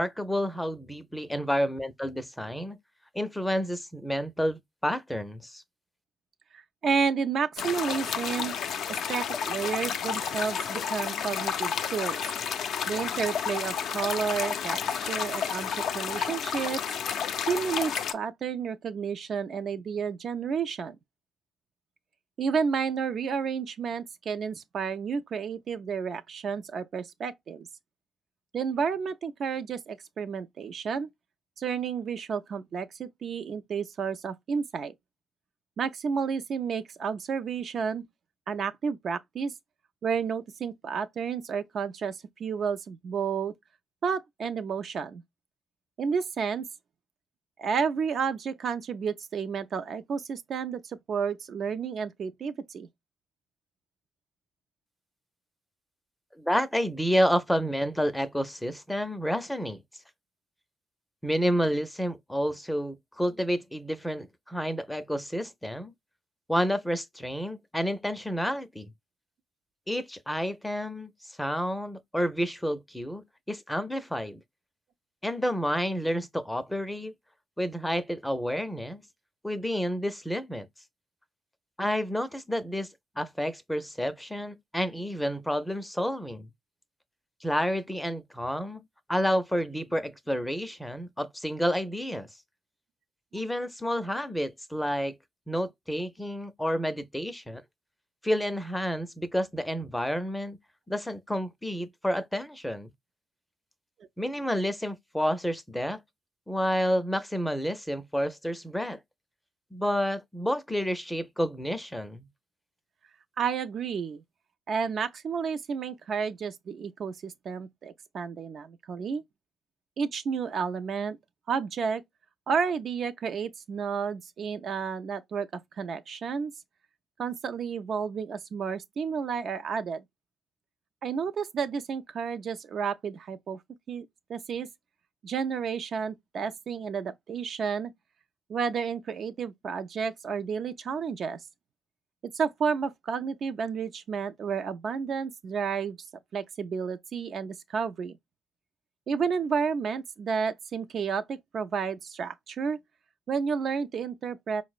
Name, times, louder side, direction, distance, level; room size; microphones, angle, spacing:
voice 1, 0.0-2.8 3.1-5.6 56.4-59.8 61.2-65.9 66.5-68.9 69.9-74.4 75.2-77.1 77.6-79.0 79.4-80.7 81.8-82.9 83.2-86.5 87.4-88.8 89.1-92.3 93.3-95.2 95.5-97.6 98.2-100.6 100.9-102.9 104.2-106.0 106.5-109.0 109.7-112.3, equal, 5° left, 0.5 m, -30 dB
voice 2, 6.5-8.5 9.1-12.2 12.9-17.0 17.5-21.0 22.4-27.7 28.5-31.1 31.6-34.9 35.8-38.0 38.5-39.5 40.0-43.5 44.0-45.2 46.0-46.6 47.6-52.9 93.3-93.5 113.4-114.2 114.7-119.2 120.0-121.2 121.5-122.0 122.5-125.5 125.8-126.5 127.2-130.0 131.0-133.6 133.9-134.7 135.2-137.9 138.5-141.4 142.2-146.0 146.3-148.2 149.1-152.8 153.3-154.6, right 6 dB, 60° right, 0.3 m, -31 dB
sound 1, 7.6-18.1, left 7 dB, 70° left, 0.4 m, -31 dB
4.2 x 2.0 x 2.3 m
cardioid pair, 90°, 0 cm